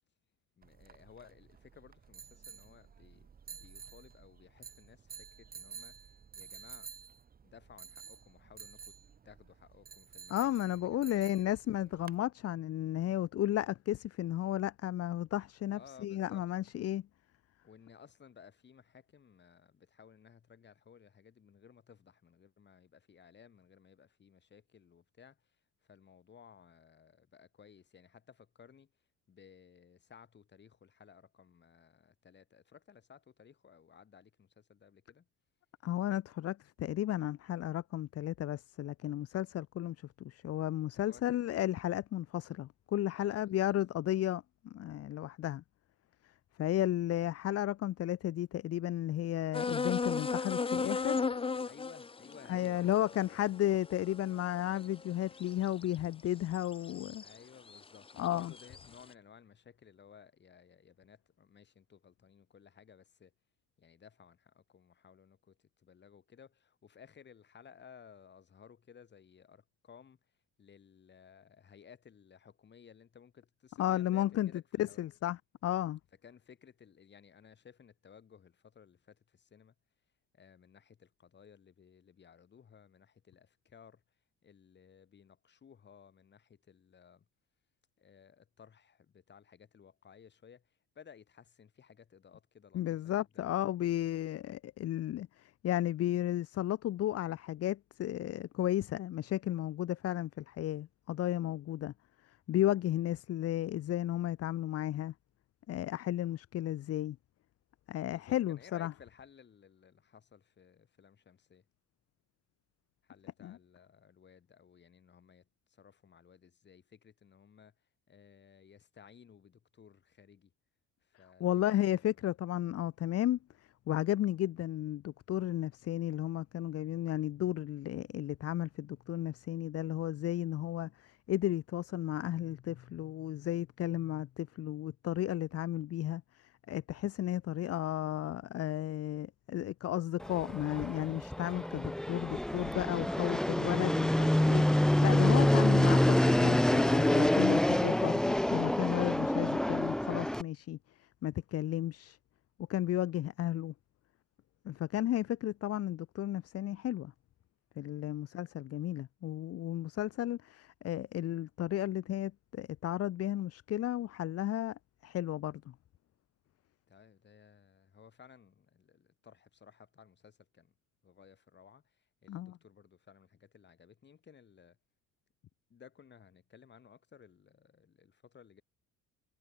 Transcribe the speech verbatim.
م- آه، هو الفكرة برضو في المسلسل ان هو بي بيطالب او بيحث الناس فكرة ان هما يا جماعة دافعوا عن حقكم وحاولوا انكم تاخدوا حقكم في آه، ما المحاكم أنا اللي باقول هي بتحصل. الناس ما تغمّضش عن إن هي وتقول لأ اتكسف إن هو لأ ما فضحش اه نَفْسي، لأ ما بالظبط. عملش إيه. وان اصلا بقى في محاكم آه، بتحاول انها ترجع الحقوق للحاجات دي من غير ما تفضح، من غير ما يبقى في اعلام، من غير ما يبقى في مشاكل وبتاع. فالموضوع آه، بقى كويس يعني. حتى فكرني بساعته وتاريخه الحلقة رقم آه، تلاتة. اتفرجت على ساعته وتاريخه او عدى عليك المسلسل ده قبل كده؟ هو أنا اتفرّجت تقريبًا على الحلقة رقم ثلاثة بس، لكن المسلسل كلّه ما شُفتوش، هو هو ت- مسلسل الحلقات منفصلة، كل اه حلقة بيعرض بالظبط. قضية آآ لوحدها، فهي الحلقة رقم ثلاثة دي تقريبًا اللي هي البنت اللي انتحرت في الآخر. ايوه ايوه هي أيوه، اللي دي. هو كان حد تقريبًا معاه فيديوهات ليها وبيهددها و ايوه بالظبط. آه، وبرضه ديت نوع من انواع المشاكل اللي هو يا يا, يا بنات ماشي انتوا غلطانين وكل حاجه، بس يعني دافعوا عن حقكم وحاولوا انكم ت- تبلغوا كده. وفي اخر الحلقه اظهروا كده زي ارقام للهيئات الحكوميه اللي انت ممكن تتصل آه، بيها اللي اللي هي ممكن تنجدك في الحقوق. تتصل صح، آه، فكان فكره ال... يعني انا شايف ان التوجه الفتره اللي فاتت في السينما آه، من ناحية القضايا اللي, بي اللي بيعرضوها، من ناحية الأفكار اللي بيناقشوها، من ناحية ال- آه، الطرح بتاع الحاجات الواقعية شوية، بدأ يتحسن في حاجات إضاءات كده لطيفة بالضبط جدا. آه، وبي ال يعني بيسلّطوا الضوء على حاجات آه، كويسة، مشاكل موجودة فعلًا في الحياة، قضايا موجودة. بيوجه الناس ل ازاي ان هم يتعاملوا معاها، آه، احل المشكلة ازاي. آه، بالظبط. حلو كان إيه رأيك في بصراحة. الحل ال- ال- اللي حصل في في لام شمسية؟ الحل بتاع ال- الواد، أو يعني إن هما يتصرفوا مع الواد إزاي، فكرة إن هما آه، يستعينوا بدكتور خارجي. والله فالفكرة هي دي فكرة طبعا اه تمام، وعجبني جدا الدكتور النفساني اللي هما كانوا جايبين، يعني الدور اللي, اللي اتعمل في الدكتور النفساني ده اللي هو ازاي ان هو قدر يتواصل مع اهل الطفل وازاي يتكلم مع الطفل والطريقة اللي اتعامل بيها. آه، تحس ان هي طريقة آه، كأصدقاء، ما يعني مش اتعامل كدكتور دكتور بقى وخوف الولد، لا ده هو كان بيتعامل إذا كان الولد مش عايز يتكلم خلاص ماشي ما تتكلمش، وكان بيوجه أهله. فكان هي فكرة طبعا الدكتور النفساني حلوة في المسلسل جميلة، و- والمسلسل آه، الطريقة اللي هي اتعرض بيها المشكلة وحلها حلوة برضو. طيب ده هو فعلا ال- ال- الطرح بصراحة بتاع المسلسل كان غاية في الروعة. اه، الدكتور برضو فعلا من الحاجات اللي عجبتني. يمكن ال... ده كنا هنتكلم عنه أكتر ال- ال- الفترة اللي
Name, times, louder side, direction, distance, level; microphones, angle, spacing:
voice 1, 0.6-6.0 6.4-6.9 7.4-9.0 9.2-11.5 15.7-16.5 17.6-28.9 29.3-35.3 41.0-41.3 43.1-43.8 46.7-47.0 51.7-53.5 57.2-63.3 63.8-70.2 70.6-75.0 76.2-79.7 80.3-84.0 84.4-87.3 88.0-93.5 108.1-111.7 113.0-117.7 118.1-120.5 121.0-122.2 166.9-170.7 171.0-174.8 175.7-178.6, left 7 dB, 35° left, 5.0 m, -58 dB
sound 1, 0.6-12.2, right 6 dB, 30° right, 1.9 m, -52 dB
voice 2, 10.3-17.0 35.8-45.6 46.6-51.2 52.5-57.2 58.2-58.5 73.8-74.5 74.8-76.0 92.7-101.9 102.5-105.1 105.7-107.2 107.9-108.9 113.4-113.6 121.4-123.4 123.9-150.8 151.2-152.2 152.7-153.7 154.6-157.1 157.8-165.6 172.3-172.6, left 13 dB, 50° left, 1.0 m, -34 dB
sound 2, 49.5-56.0 56.5-57.4 57.7-58.8, left 4 dB, 20° left, 1.0 m, -36 dB
Fixed-wing aircraft airplane, 140.2-150.4, left 1 dB, ahead, 0.3 m, -27 dB
cardioid pair, 130°, 30 cm